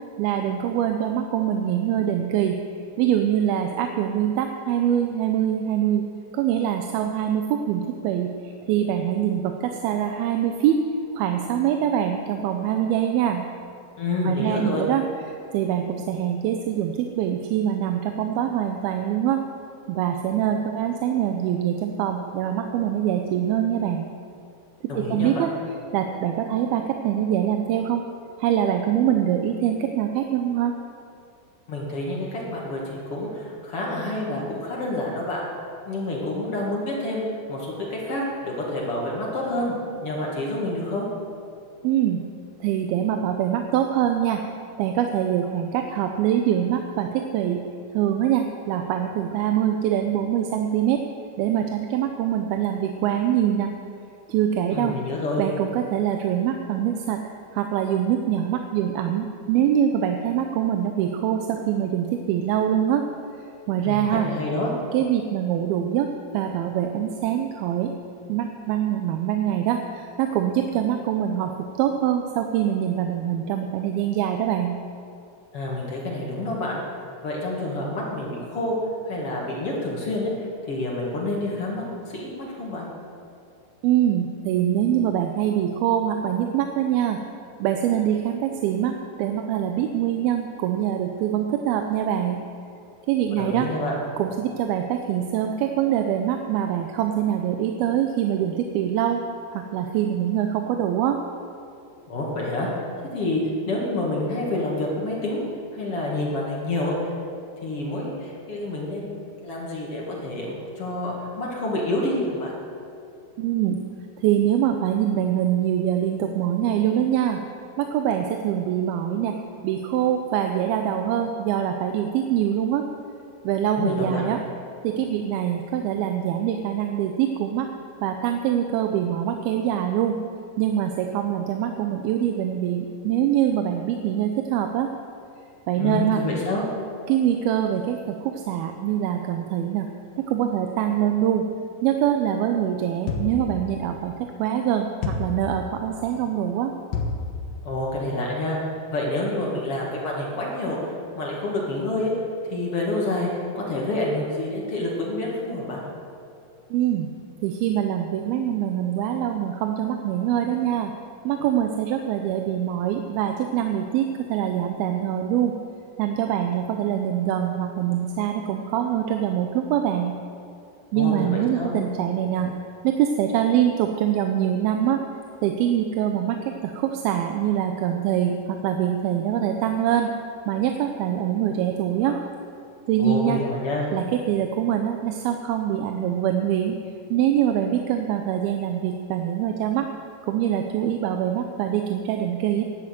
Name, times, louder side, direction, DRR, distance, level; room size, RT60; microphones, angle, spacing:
voice 1, 0.2-2.6 3.0-6.0 6.3-10.8 11.1-13.4 14.2-15.0 15.5-19.4 19.9-24.1 24.9-25.5 25.9-28.0 28.4-30.8 41.8-42.2 42.6-44.4 44.8-47.7 47.9-51.0 51.4-53.7 54.3-55.0 55.4-57.2 57.5-63.1 63.7-64.3 64.9-68.0 68.3-74.8 83.8-87.2 87.6-92.4 93.1-93.7 94.2-99.2 99.5-101.2 113.4-113.8 114.2-117.4 117.8-119.4 119.6-122.9 123.4-124.4 124.8-127.7 128.0-130.2 130.6-134.9 135.7-136.2 137.1-139.9 140.3-141.5 141.8-146.7 156.7-157.1 157.4-160.9 161.2-165.5 166.0-170.2 170.9-172.5 172.8-175.0 175.4-180.1 180.5-182.3 182.9-183.4 183.9-186.8 187.1-189.9 190.3-192.6, right 10 dB, 85° right, 5 dB, 2.5 m, -24 dB
voice 2, 14.0-14.8 24.9-25.4 31.7-35.5 35.9-37.2 37.5-39.8 40.0-41.1 54.7-55.4 63.8-64.7 75.5-76.8 77.2-78.8 79.1-82.9 93.4-94.0 102.1-102.7 103.1-103.4 103.7-105.4 105.7-107.1 107.6-112.5 123.8-124.2 135.8-136.6 147.6-148.6 148.9-150.8 151.2-152.1 152.5-153.3 153.5-155.8 170.9-171.7 183.0-183.9, left 2 dB, 45° left, -3 dB, 2.2 m, -28 dB
sound 1, 143.1-143.5 145.0-145.4 146.9-147.3, left 4 dB, 70° left, 2.7 m, -27 dB
11.5 x 9.4 x 7.8 m, 2.5 s
omnidirectional pair, 4.4 m